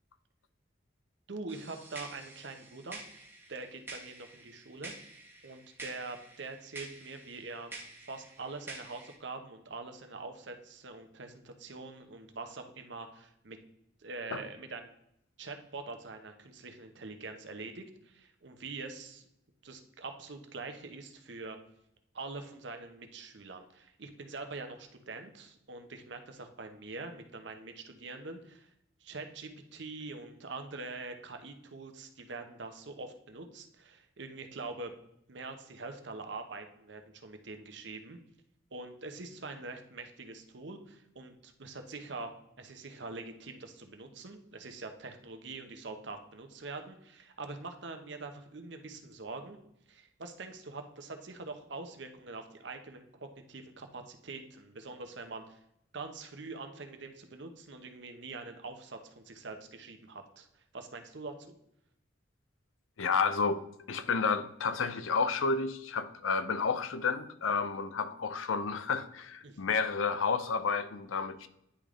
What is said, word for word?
Du, ich habe da einen kleinen Bruder, der geht bei mir noch in die Schule und der, der erzählt mir, wie er fast alle seine Hausaufgaben und alle seine Aufsätze und Präsentationen und was auch immer mit, äh, mit einem Chatbot, also einer künstlichen Intelligenz, erledigt und wie es das absolut Gleiche ist für alle von seinen Mitschülern. Ich bin selber ja noch Student und ich merke das auch bei mir mit meinen Mitstudierenden. ChatGPT und andere K I-Tools, die werden da so oft benutzt. Irgendwie, ich glaube, mehr als die Hälfte aller Arbeiten werden schon mit denen geschrieben. Und es ist zwar ein recht mächtiges Tool und es hat sicher, es ist sicher legitim, das zu benutzen. Es ist ja Technologie und die sollte auch benutzt werden. Aber es macht mir da einfach irgendwie ein bisschen Sorgen. Was denkst du, das hat sicher doch Auswirkungen auf die eigenen kognitiven Kapazitäten, besonders wenn man ganz früh anfängt mit dem zu benutzen und irgendwie nie einen Aufsatz von sich selbst geschrieben hat. Was meinst du dazu? Ja, also ich bin da tatsächlich auch schuldig. Ich hab, äh, bin auch Student ähm, und habe auch schon mehrere Hausarbeiten damit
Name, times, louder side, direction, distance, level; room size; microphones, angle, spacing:
voice 1, 1.3-3.0 3.5-4.9 5.4-7.8 8.1-13.6 14.0-14.9 15.4-19.3 19.6-21.6 22.1-28.7 29.0-34.9 35.3-38.2 38.7-42.3 42.6-49.6 49.9-55.6 55.9-61.6 69.4-69.6, right 3 dB, 65° right, 0.8 m, -44 dB
sound 1, 1.5-9.2, right 2 dB, 10° right, 0.9 m, -49 dB
voice 2, 63.0-63.6 63.9-71.5, left 5 dB, 90° left, 0.6 m, -31 dB
10.0 x 3.4 x 3.7 m
head